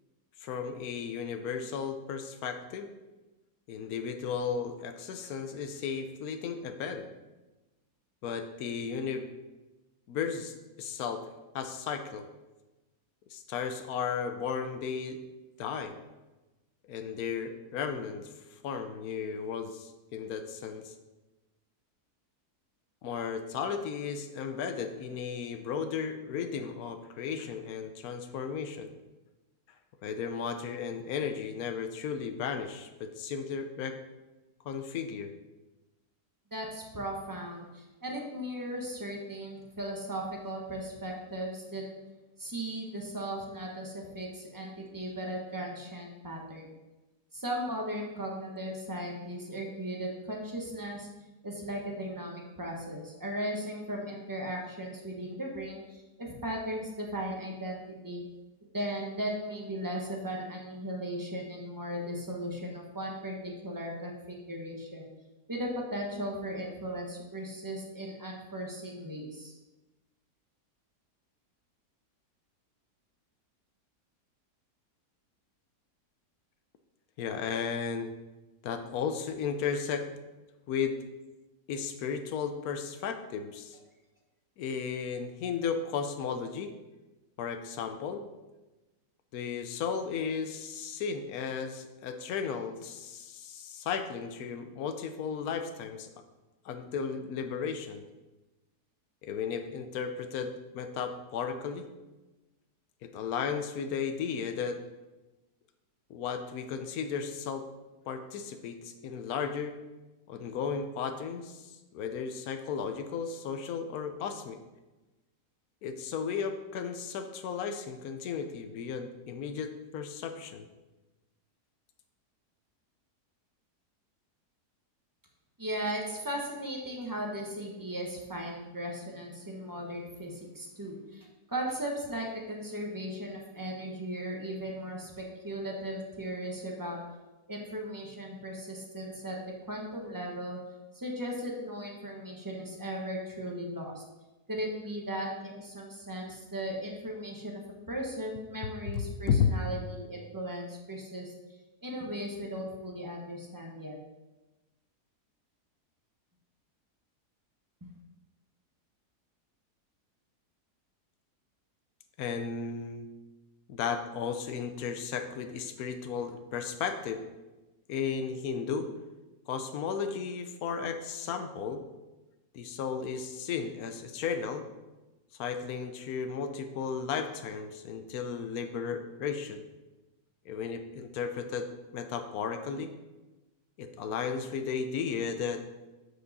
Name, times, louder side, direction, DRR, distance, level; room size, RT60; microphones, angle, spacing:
voice 1, 0.4-2.9 3.7-7.1 8.2-9.3 10.1-11.2 11.5-12.3 13.3-15.2 15.6-15.9 16.9-20.9 23.0-28.9 30.0-34.0 34.6-35.3 77.2-78.1 78.6-80.1 80.7-81.0 81.7-83.8 84.6-86.7 87.4-88.2 89.3-96.1 96.6-98.0 99.2-101.9 103.0-104.8 106.1-107.6 108.1-109.8 110.3-114.6 115.8-120.7 148.9-149.6 162.2-163.1 163.7-167.2 167.9-168.9 169.5-171.8 172.5-174.7 175.4-179.6 180.4-182.9 183.8-185.6, left 6 dB, 70° left, 8 dB, 1.1 m, -34 dB
voice 2, 36.5-41.8 42.4-46.7 47.3-51.1 51.4-57.8 58.0-58.2 58.7-65.1 65.5-69.5 125.6-137.0 137.5-139.4 139.7-140.6 140.9-144.0 144.5-147.6 147.9-151.3 151.8-154.0 157.8-157.9, equal, 15° right, 0 dB, 0.9 m, -37 dB
7.9 x 5.0 x 4.1 m, 1.1 s
omnidirectional pair, 1.7 m